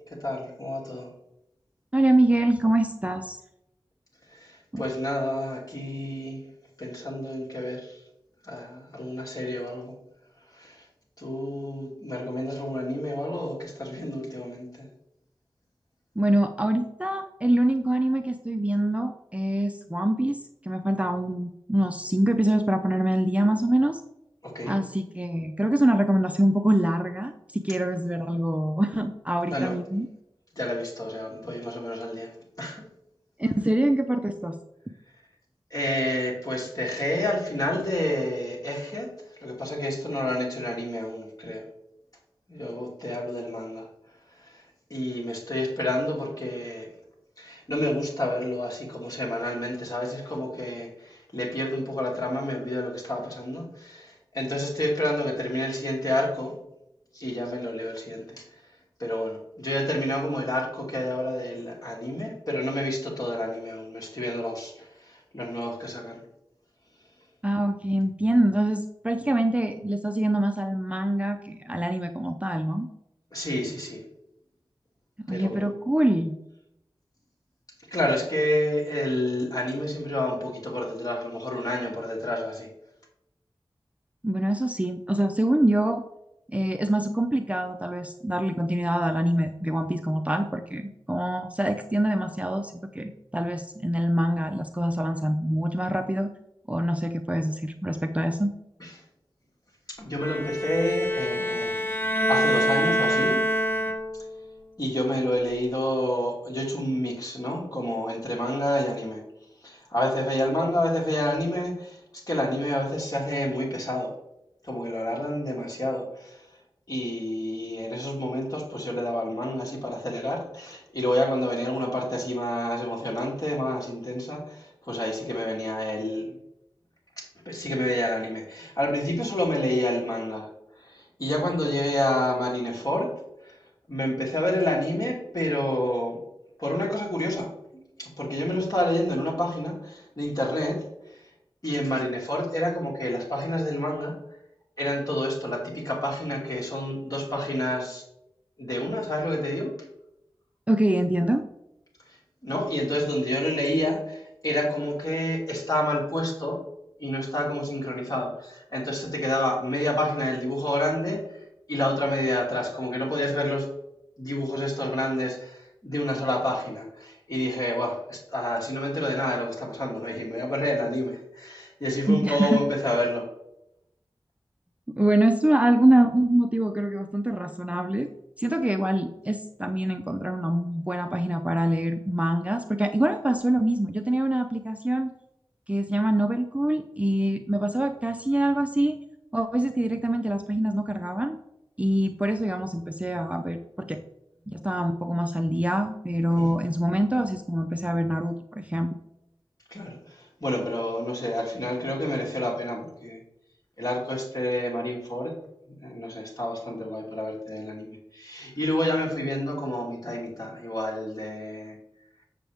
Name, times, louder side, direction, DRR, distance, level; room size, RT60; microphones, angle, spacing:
voice 1, 0.1-1.1 4.3-6.4 6.8-8.0 8.4-10.0 10.5-10.9 11.2-14.9 24.4-24.8 29.5-29.8 30.5-32.3 32.6-32.9 35.7-41.7 42.5-43.9 44.3-44.6 44.9-46.9 47.4-56.6 57.1-58.6 59.0-66.2 73.3-74.0 75.3-75.7 77.9-82.7 98.8-98.9 99.9-103.4 104.8-109.2 109.6-114.1 114.6-116.5 116.9-126.4 127.2-130.5 130.8-133.1 133.4-133.6 133.9-136.2 136.6-137.5 138.0-141.2 141.6-144.2 144.8-148.0 148.6-149.7 152.1-152.2 152.4-156.6 157.0-163.7 164.2-173.3 196.3-196.6 199.7-203.2 203.8-205.3 205.7-211.8, left 1 dB, 40° left, -3 dB, 2.8 m, -29 dB
voice 2, 1.9-3.4 4.7-4.8 16.2-20.4 20.6-24.0 24.7-30.1 33.4-34.6 67.4-72.9 75.3-76.4 84.2-86.0 86.5-90.8 91.1-96.3 96.7-98.5 150.7-151.4 172.1-172.6 175.0-178.1 178.4-185.1 185.7-189.0 189.3-191.4 191.8-194.0 194.5-198.9, right 1 dB, 15° right, 5 dB, 0.5 m, -25 dB
Bowed string instrument, 100.2-104.4, equal, 25° left, 0.9 m, -25 dB
7.5 x 7.2 x 3.5 m, 0.83 s
wide cardioid pair, 65°, 9 cm